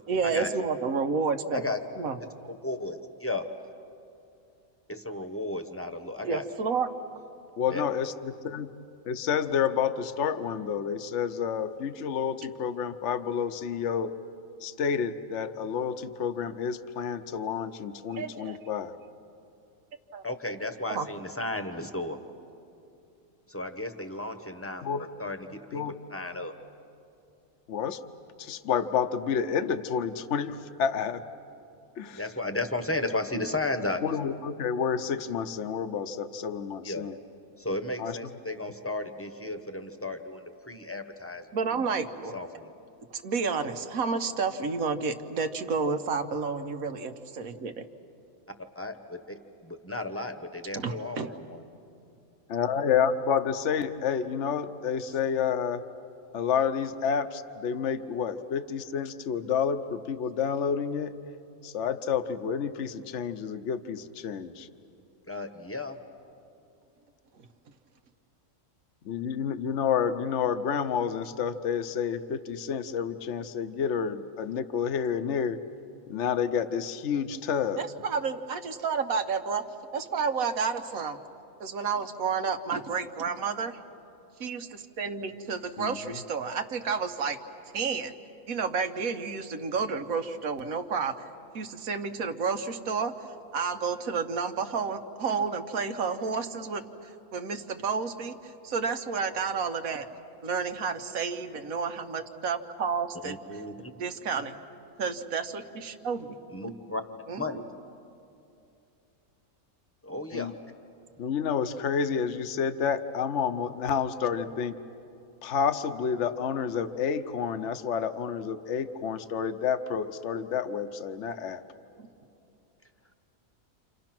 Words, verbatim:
Yeah, I got it's it. more of a rewards I got better. Come on. it's rewards. Yeah, it's a rewards, not a look. I Yeah, got you. Florida. Well, no, That it's, it says it says they're about to start one though. They says uh, future loyalty program. Five Below C E O stated that a loyalty program is planned to launch in twenty twenty-five. okay. That's why I seen the sign in the store. So I guess they launching now, Well, starting to get people well, to sign up. well, it's just like about to be the end of twenty twenty-five. That's why. That's what I'm saying. That's why I see the signs out. What are we- Okay, we're six months in. We're about se- seven months Yeah. in. So it makes All right, sense so- that they're gonna start it this year for them to start doing the pre-advertisement. But I'm like, software. to be honest, how much stuff are you gonna get that you go with Five Below and you're really interested in getting? Not a lot, but they, but not a lot, but they damn sure offer. Uh, yeah, I was about to say, hey, you know, they say uh, a lot of these apps, they make what, fifty cents to a dollar for people downloading it. So I tell people, any piece of change is a good piece of change. Uh, yeah. You, you, you know our you know our grandmas and stuff, they say fifty cents every chance they get, or a nickel here and there. Now they got this huge tub. That's probably, I just thought about that, bro. That's probably where I got it from. Because when I was growing up, my great grandmother, she used to send me to the grocery Mm-hmm. store. I think I was like ten. You know, back then you used to go to the grocery store with no problem. She used to send me to the grocery store. I'll go to the number hole, hole and play her horses with, with Mister Bosby. So that's where I got all of that, learning how to save and knowing how much stuff cost and Mm-hmm. discounting. Because that's what she showed me. Move right Mhm. money. Oh yeah. And, and you know what's crazy? As you said that, I'm almost now I'm starting to think possibly the owners of Acorn. That's why the owners of Acorn started that pro started that website and that app.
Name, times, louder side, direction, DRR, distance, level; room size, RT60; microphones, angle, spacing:
voice 1, 0.1-1.6 2.0-2.2 6.2-6.9 18.1-18.6 20.1-20.2 20.9-21.1 41.5-42.3 43.2-47.8 50.7-51.3 77.8-79.6 79.9-81.2 81.6-83.8 84.4-87.4 87.7-88.1 88.5-91.1 91.5-93.1 93.5-96.8 97.3-98.3 98.6-100.1 100.4-103.4 104.0-104.5 105.0-106.4 107.3-107.4 122.0-122.1, right 5 dB, 75° right, 7 dB, 1.4 m, -30 dB
voice 2, 2.4-3.5 4.9-6.4 7.7-7.8 20.2-22.2 23.5-25.8 26.1-26.5 32.2-34.1 36.8-37.1 37.6-42.0 42.3-42.7 48.7-51.6 65.3-66.0 103.2-103.9 106.5-107.0 107.3-107.6 110.0-110.5, left 2 dB, 10° left, 7 dB, 1.0 m, -34 dB
voice 3, 7.6-8.7 9.1-14.1 14.6-19.0 24.8-25.1 25.7-25.9 27.7-28.0 28.4-31.2 32.0-32.2 34.0-37.2 38.0-38.2 52.5-55.8 56.3-61.1 61.6-64.7 69.0-75.6 76.1-77.8 85.8-86.2 110.3-110.5 111.2-114.8 115.4-121.6, left 7 dB, 60° left, 11 dB, 1.1 m, -29 dB
29.0 x 28.0 x 6.0 m, 2.6 s
omnidirectional pair, 1.5 m